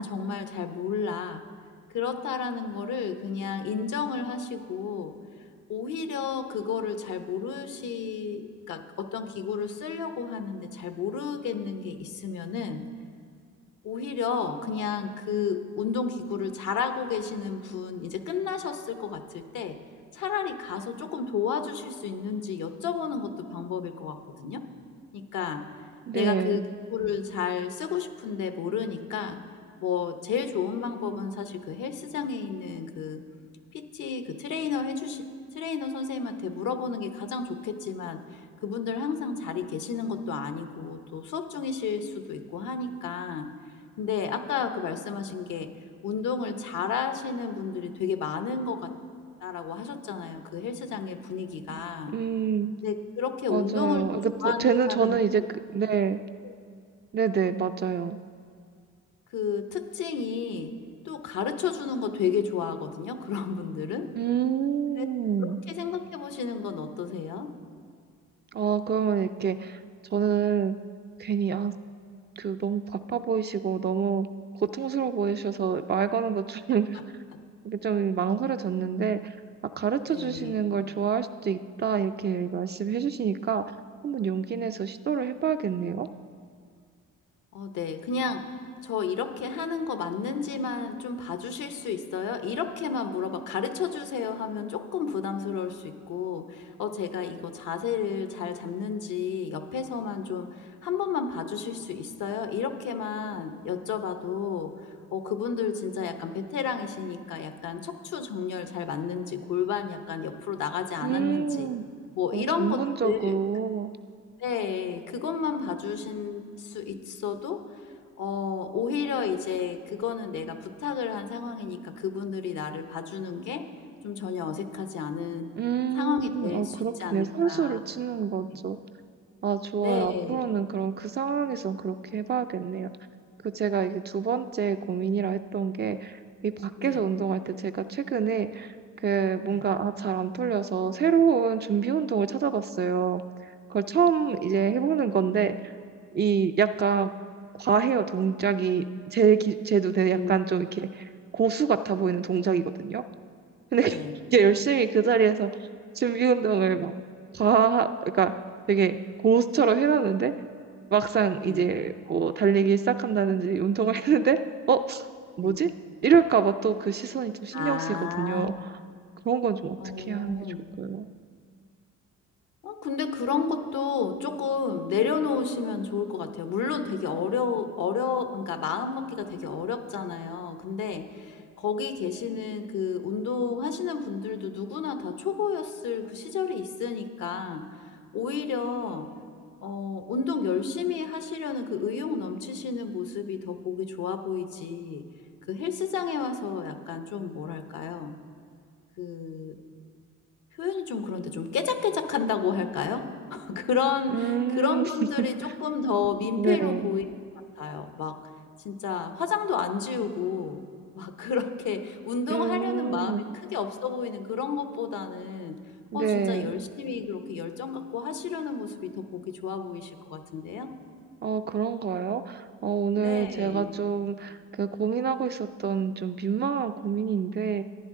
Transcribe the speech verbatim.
정말 잘 몰라. 그렇다라는 거를 그냥 인정을 하시고, 오히려 그거를 잘 모르시, 그러니까 어떤 기구를 쓰려고 하는데 잘 모르겠는 게 있으면은 오히려 그냥 그 운동기구를 잘하고 계시는 분 이제 끝나셨을 것 같을 때 차라리 가서 조금 도와주실 수 있는지 여쭤보는 것도 방법일 것 같거든요. 그러니까 내가 그 네. 기구를 잘 쓰고 싶은데 모르니까 뭐 제일 좋은 방법은 사실 그 헬스장에 있는 그 피티 그 트레이너 해주시 트레이너 선생님한테 물어보는 게 가장 좋겠지만 그분들 항상 자리 계시는 것도 아니고 또 수업 중이실 수도 있고 하니까. 근데 아까 그 말씀하신 게 운동을 잘하시는 분들이 되게 많은 것 같다라고 하셨잖아요. 그 헬스장의 분위기가. 음, 근데 그렇게 운동을 맞아요. 그러니까 뭐 좋아하는 쟤는 저는 사람은 이제 그, 네, 네네, 맞아요. 그 특징이 또 가르쳐 주는 거 되게 좋아하거든요. 그런 분들은. 그래서 그렇게 음, 생각해 보시는 건 어떠세요? 아, 그러면 이렇게 저는 괜히, 아, 그 너무 바빠 보이시고 너무 고통스러워 보이셔서 말 거는 것 좀, 이렇게 좀 망설여졌는데, 아, 가르쳐 네네. 주시는 걸 좋아할 수도 있다, 이렇게 말씀해 주시니까 한번 용기 내서 시도를 해봐야겠네요. 어, 네. 그냥 저 이렇게 하는 거 맞는지만 좀 봐주실 수 있어요? 이렇게만 물어봐. 가르쳐 주세요 하면 조금 부담스러울 수 있고, 어, 제가 이거 자세를 잘 잡는지 옆에서만 좀 한 번만 봐주실 수 있어요? 이렇게만 여쭤봐도, 어, 그분들 진짜 약간 베테랑이시니까 약간 척추 정렬 잘 맞는지, 골반 약간 옆으로 나가지 않았는지, 음, 뭐 어, 이런 것들 전문적으로. 네, 그것만 봐주실 수 있어도 어, 오히려 이제 그거는 내가 부탁을 한 상황이니까 그분들이 나를 봐주는 게 좀 전혀 어색하지 않은 상황이 음, 될 어, 수 있지 그렇군요. 선수를 않을까. 치는 거죠. 아, 좋아요. 네, 앞으로는 그럼 그 상황에서 그렇게 해봐야겠네요. 그 제가 이게 두 번째 고민이라 했던 게, 이 밖에서 네, 운동할 때 제가 최근에 그 뭔가 아, 잘 안 풀려서 새로운 준비 운동을 찾아봤어요. 그걸 처음 이제 해보는 건데, 이 약간 과해요, 동작이. 제, 기- 제 눈에 약간 좀 이렇게 고수 같아 보이는 동작이거든요. 근데 네, 이제 열심히 그 자리에서 준비 운동을 막 과, 그러니까 되게 고수처럼 해놨는데 막상 네. 이제 뭐 달리기 시작한다든지 운동을 했는데 어 뭐지? 이럴까 봐 또 그 시선이 좀 신경 쓰이거든요. 아, 그런 건 좀 어떻게 하는 게 어. 좋을까요? 어, 근데 그런 것도 조금 내려놓으시면 좋을 것 같아요. 물론 되게 어려, 어려, 그러니까 마음 먹기가 되게 어렵잖아요. 근데 거기 계시는 그 운동하시는 분들도 누구나 다 초보였을 그 시절이 있으니까 오히려 어, 운동 열심히 하시려는 그 의욕 넘치시는 모습이 더 보기 좋아 보이지. 그 헬스장에 와서 약간 좀 뭐랄까요? 그 표현이 좀 그런데 좀 깨작깨작한다고 할까요? 그런 음, 그런 분들이 조금 더 민폐로 네. 보이는 것 같아요. 막 진짜 화장도 안 지우고 막 그렇게 운동하려는 마음이 음, 크게 없어 보이는 그런 것보다는 어 진짜 네. 열심히 그렇게 열정 갖고 하시려는 모습이 더 보기 좋아 보이실 것 같은데요? 어, 그런가요? 어, 오늘 제가 네. 좀 그 고민하고 있었던 좀 민망한 고민인데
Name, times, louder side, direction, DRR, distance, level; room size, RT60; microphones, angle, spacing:
voice 1, 0.0-1.4 1.9-5.1 5.7-12.8 13.8-19.8 20.1-24.6 25.1-25.6 26.1-26.6 26.9-29.4 29.8-33.2 33.7-35.3 35.5-38.2 38.6-43.5 44.0-45.7 46.0-48.9 49.4-52.1 52.8-54.1 54.4-55.5 56.4-56.5 59.3-60.7 61.0-64.1 65.0-65.1 65.4-67.5 80.1-80.5 87.5-88.5 88.8-111.7 112.1-113.4 114.4-117.6 118.2-123.6 124.0-125.5 125.9-127.8 129.8-130.4 136.8-137.0 139.5-139.6 150.1-150.3 153.9-154.1 161.4-161.6 165.4-165.6 167.5-168.6 169.8-170.6 172.6-187.7 188.1-189.1 189.6-195.0 195.5-198.1 199.0-199.6 200.6-207.0 207.6-208.1 208.6-210.6 210.9-215.6 215.9-220.7 223.0-223.7, left 6 dB, 80° left, 8 dB, 0.9 m, -31 dB
voice 2, 26.1-26.6 51.7-51.8 52.1-52.7 53.5-55.4 55.7-56.2 57.1-58.2 64.2-65.6 68.5-69.8 70.1-70.8 71.2-71.7 72.4-74.3 74.6-77.0 77.6-79.4 79.8-83.6 84.0-86.1 111.0-111.8 112.3-113.9 125.6-128.8 129.4-132.9 133.4-138.7 139.0-143.2 143.7-145.7 146.1-147.1 147.6-153.0 153.7-154.0 154.3-155.5 155.9-156.9 157.3-158.3 158.7-159.0 159.2-160.3 160.9-164.4 164.7-165.1 165.4-165.7 166.0-168.8 169.2-169.8 170.1-170.5 170.8-171.1 204.1-204.9 205.2-205.3 206.4-206.9 212.3-213.3 215.9-216.5 221.2-227.6, right 7 dB, 35° right, 10 dB, 0.4 m, -26 dB
14.5 x 10.0 x 3.7 m, 2.2 s
cardioid pair, 90°, 30 cm